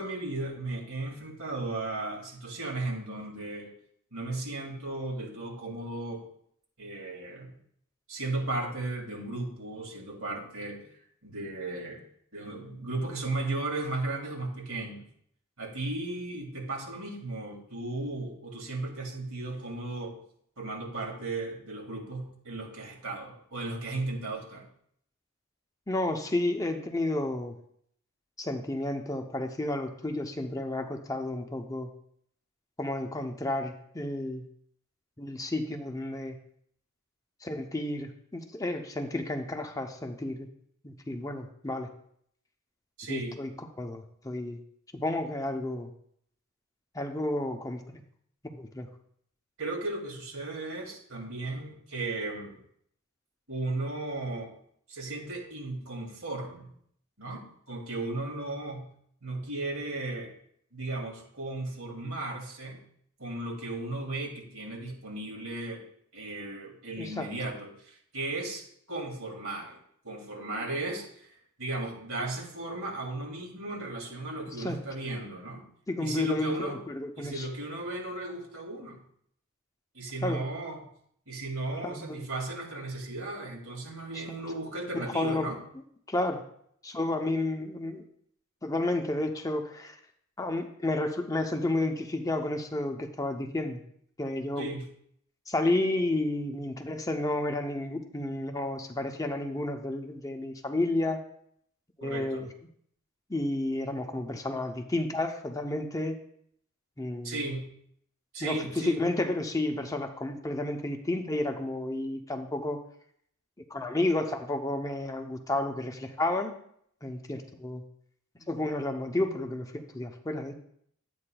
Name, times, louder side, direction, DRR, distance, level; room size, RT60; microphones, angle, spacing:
voice 1, 0.0-3.7 4.1-6.2 6.8-7.5 8.1-10.9 11.2-12.0 12.3-15.0 15.6-20.2 20.6-24.7 43.0-43.4 49.6-52.6 53.5-54.5 54.9-56.7 57.2-58.8 59.2-60.3 60.7-62.8 63.2-65.8 66.1-69.8 70.0-71.3 71.6-75.6 76.0-76.8 77.2-79.0 79.9-80.8 81.3-85.6 94.6-94.9 102.0-102.5 107.2-107.7 108.3-109.0, right 2 dB, 75° right, 0 dB, 2.4 m, -35 dB
voice 2, 25.9-27.5 28.4-31.9 32.8-34.4 35.2-36.4 37.4-40.5 40.8-41.9 43.1-43.5 43.8-44.6 44.9-45.9 46.9-48.0 48.5-48.9 67.0-67.3 74.6-74.8 75.9-77.5 80.2-80.4 81.8-82.2 84.1-84.2 85.1-85.4 86.1-86.4 86.8-88.0 88.6-89.9 90.4-93.8 94.2-94.7 95.5-101.2 102.0-102.5 103.3-106.1 107.0-107.4 108.4-112.8 113.7-116.5 117.0-117.8 118.5-120.5, left 2 dB, 15° left, 5 dB, 0.6 m, -31 dB
11.5 x 8.5 x 2.3 m, 0.67 s
head